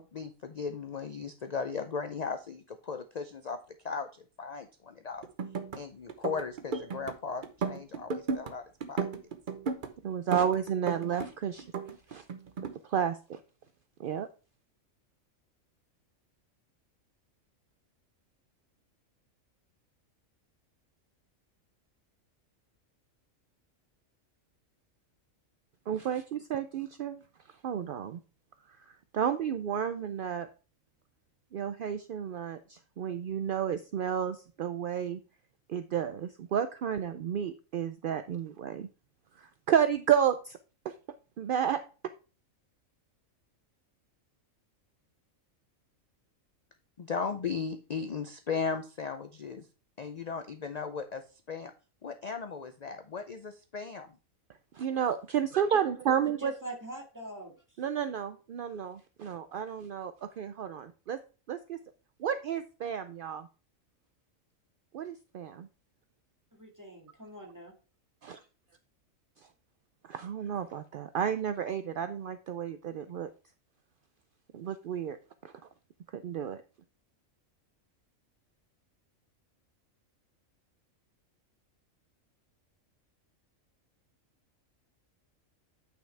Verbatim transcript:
be forgetting when you used to go to your granny house so you could pull the cushions off the couch and find twenty dollars in your quarters because your grandpa's change always fell out his pockets. It was always in that left cushion with the plastic. Yep. What'd you say, teacher? Hold on. Don't be warming up your Haitian lunch when you know it smells the way it does. What kind of meat is that anyway? Cutty goat. That. Don't be eating Spam sandwiches and you don't even know what a Spam. What animal is that? What is a Spam? You know, can somebody tell me what? Just like hot dogs. No, no, no, no, no, no. I don't know. Okay, hold on. Let's let's get. Some... What is Spam, y'all? What is Spam? Everything. Come on now. I don't know about that. I never ate it. I didn't like the way that it looked. It looked weird. I couldn't do it.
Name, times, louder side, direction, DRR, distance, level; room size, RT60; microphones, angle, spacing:
voice 1, 0.0-3.6 3.8-5.3 5.8-9.1 47.0-49.7 50.0-51.7 52.0-54.1, left 5 dB, 50° left, 8 dB, 0.5 m, -37 dB
sound 1, 5.2-5.8 6.1-7.2 7.4-8.5 8.8-9.9 10.3-11.3 11.6-12.7, right 5 dB, 45° right, 0.8 m, -34 dB
voice 2, 10.0-11.7 12.1-12.2 12.8-13.4 14.0-14.3 25.9-27.2 27.5-28.2 28.7-28.8 29.1-30.5 31.5-35.2 35.7-38.9 39.4-40.6 40.8-40.9 41.4-41.8 54.7-56.5 57.8-61.2 61.5-61.8 62.2-63.5 64.9-65.7 68.2-68.4 70.0-73.3 74.5-75.5 76.1-76.6, right 8 dB, 70° right, 10 dB, 0.5 m, -31 dB
voice 3, 56.2-57.5 66.5-67.7, right 1 dB, 15° right, 0 dB, 1.9 m, -43 dB
8.9 x 5.4 x 3.3 m, 0.35 s
omnidirectional pair, 1.4 m